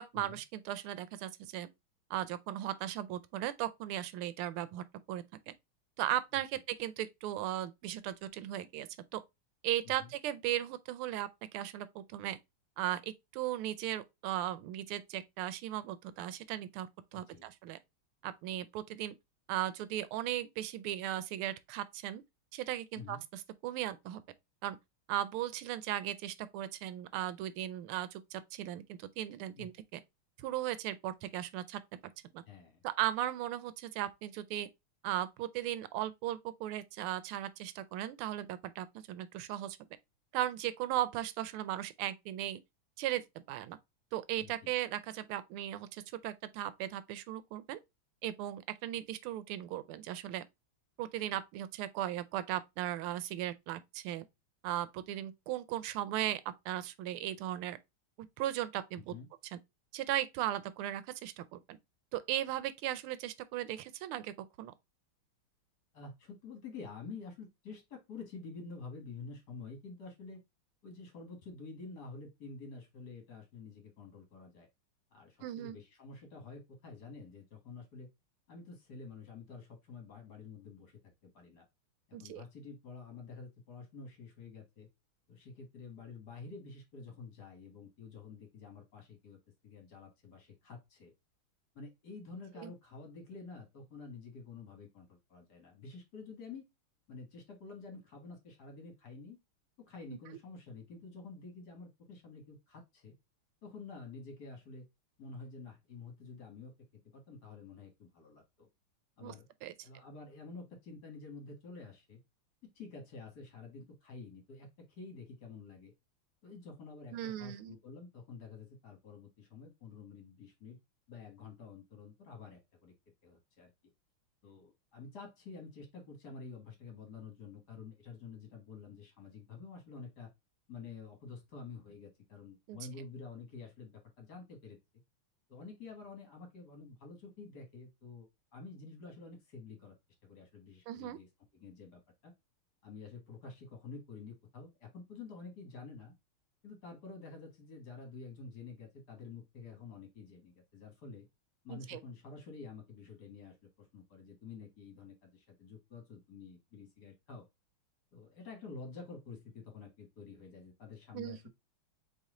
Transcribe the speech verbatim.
হুম। মানুষ কিন্তু আসলে দেখা যাচ্ছে যে আ যখন হতাশা বোধ করে তখনই আসলে এটার ব্যবহারটা করে থাকে। তো আপনার জি। ক্ষেত্রে কিন্তু একটু আ বিষয়টা জটিল হয়ে গিয়েছে। তো হু, এইটা হু। থেকে বের হতে হলে আপনাকে আসলে প্রথম এ আ একটু নিজের আ নিজের যে একটা সীমাবদ্ধতা সেটা নির্ধারণ করতে হবে জি। যে আসলে আপনি প্রতিদিন আ যদি অনেক বেশি বি আ সিগারেট খাচ্ছেন সেটাকে হু, কিন্তু হু। আস্তে, আস্তে কমিয়ে আনতে হবে। কারণ আ বলছিলেন যে আগে চেষ্টা করেছেন আ দুই দিন আ চুপচাপ ছিলেন। কিন্তু তিন দিনের দিন হুম। থেকে শুরু হয়েছে এরপর থেকে আসলে আর ছাড়তে পারছেন না। হ্যাঁ। তো আমার মনে হচ্ছে যে আপনি যদি আ প্রতিদিন অল্প, অল্প করে চা ছাড়ার চেষ্টা করেন তাহলে ব্যাপারটা আপনার জন্য একটু সহজ হবে। কারণ যেকোনো অভ্যাস তো আসলে মানুষ একদিনেই ছেড়ে দিতে পারে না। তো জি। এইটাকে দেখা যাবে আপনি হচ্ছে ছোট একটা ধাপে, ধাপে শুরু করবেন এবং একটা নির্দিষ্ট রুটিন করবেন যে আসলে প্রতিদিন আপনি হচ্ছে কয় কয়টা আপনার আ সিগারেট লাগছে। আ প্রতিদিন কোন, কোন সময়ে আপনার আসলে এই ধরনের উ প্রয়োজনটা আপনি হু, বোধ হু। করছেন। সেটা একটু আলাদা করে রাখার চেষ্টা করবেন। তো এভাবে কি আসলে চেষ্টা করে দেখেছেন আগে কখনো? আ সত্যি বলতে কি আমি আসলে চেষ্টা করেছি বিভিন্নভাবে বিভিন্ন সময়ে। কিন্তু আসলে ওই যে সর্বোচ্চ দুই দিন না হলে তিন দিন আসলে এটা আসলে নিজেকে কন্ট্রোল করা যায়। আর হুম, সবথেকে হুম। বেশি সমস্যাটা হয় কোথায় জানেন? যে যখন আসলে আমি তো ছেলে মানুষ, আমি তো আর সবসময় বা বাড়ির মধ্যে বসে থাকতে পারি না। এখন জি। ভার্সিটির পড়া আমার দেখা যাচ্ছে পড়াশোনাও শেষ হয়ে গেছে। তো সেক্ষেত্রে বাড়ির বাহিরে বিশেষ করে যখন যাই এবং কেউ যখন দেখি যে আমার পাশে কেউ একটা সিগারেট জ্বালাচ্ছে বা সে খাচ্ছে মানে এই ধরনের জি। কারো খাওয়া দেখলে না তখন আর নিজেকে কোনোভাবেই কন্ট্রোল করা যায় না। বিশেষ করে যদি আমি মানে চেষ্টা করলাম যে আমি খাবো না আজকে সারাদিনে খাইনি, তো খাইনি হুম, কোনো হুম। সমস্যা নেই। কিন্তু যখন দেখি যে আমার চোখের সামনে কেউ খাচ্ছে, তখন না নিজেকে আসলে মনে হয় যে নাহ এই মুহূর্তে যদি আমিও একটা খেতে পারতাম তাহলে মনে হয় একটু ভালো লাগতো। আবার বুঝতে পেরেছি। আ আবার এমনও একটা চিন্তা নিজের মধ্যে চলে আসে যে ঠিক আছে আজকে সারাদিন তো খাইইনি। তো একটা খেয়েই দেখি কেমন লাগে। তো এই যখন আবার একটা খাওয়া হুম। শুরু করলাম তখন দেখা যাচ্ছে তার পরবর্তী সময় পনেরো মিনিট বিশ মিনিট বা এক ঘন্টা অন্তর, অন্তর আবার একটা করে খেতে হচ্ছে আরকি। তো আমি চাচ্ছি, আমি চেষ্টা করছি আমার এই অভ্যাসটাকে বদলানোর জন্য। কারণ এটার জন্য যেটা বললাম যে সামাজিকভাবেও আসলে অনেকটা মানে অপদস্থ আমি হয়ে গেছি। কারণ জি। ময়-মুরব্বিরা অনেকেই আসলে ব্যাপারটা জানতে পেরেছে। তো অনেকেই আবার অনে আমাকে অনেক ভালো চোখেই দেখে। তো আমি জিনিসগুলো আসলে অনেক সেফলি করার চেষ্টা করি। আসলে বিশেষ হু, করে হু। এই যে স্মোকিং এর যে ব্যাপারটা, আমি আসলে প্রকাশ্যে কখনোই করিনি কোথাও। এখন পর্যন্ত অনেকেই জানে না। কিন্তু তারপরেও দেখা যাচ্ছে যে যারা দুই এক জন জেনে গেছে তাদের মুখ থেকে এখন অনেকেই জেনে গেছে। যার ফলে মানুষ জি। এখন সরাসরি আমাকে বিষয়টা নিয়ে আসলে প্রশ্ন করে যে, "তুমি নাকি এই ধরনের কাজের সাথে যুক্ত আছো? তুমি বিড়ি সিগারেট খাও?" তো এটা একটা লজ্জাকর পরিস্থিতি তখন আরকি তৈরি হয়ে যায় যে তাদের সামনে হুম। আসলে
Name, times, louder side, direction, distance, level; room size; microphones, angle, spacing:
voice 1, 0.0-1.7 2.1-5.5 6.0-9.2 9.6-12.4 12.8-17.8 18.2-19.2 19.5-22.2 22.5-24.2 24.6-24.8 25.1-30.0 30.4-31.8 32.3-32.4 32.8-34.7 35.0-39.8 40.3-42.6 43.0-43.8 44.1-47.8 48.2-50.4 51.0-54.2 54.6-57.8 58.2-59.1 59.5-59.6 59.9-61.8 62.1-64.7 75.4-75.8 82.1-82.4 92.6-92.7 109.2-109.3 109.6-109.7 117.1-117.8 132.7-132.8 140.9-141.2 151.7-152.0 161.1-161.5, right 13 dB, 85° right, 1.5 m, -37 dB
voice 2, 17.1-17.5 22.9-23.2 29.6-29.7 32.5-32.8 44.4-44.7 59.1-59.3 65.9-70.4 70.8-74.7 75.1-78.1 78.5-81.7 82.2-84.9 85.3-89.4 89.6-91.1 91.8-96.6 97.1-99.4 99.8-103.1 103.6-104.9 105.2-106.7 107.1-108.7 109.2-109.5 109.8-112.2 112.6-115.9 116.4-120.8 121.1-122.9 123.2-123.7 124.4-130.3 130.7-134.8 135.5-140.0 140.2-141.3 141.5-142.3 142.8-146.1 146.6-151.3 151.6-157.5 158.1-161.5, left 4 dB, 50° left, 2.0 m, -49 dB
4.2 x 3.4 x 3.7 m
omnidirectional pair, 2.3 m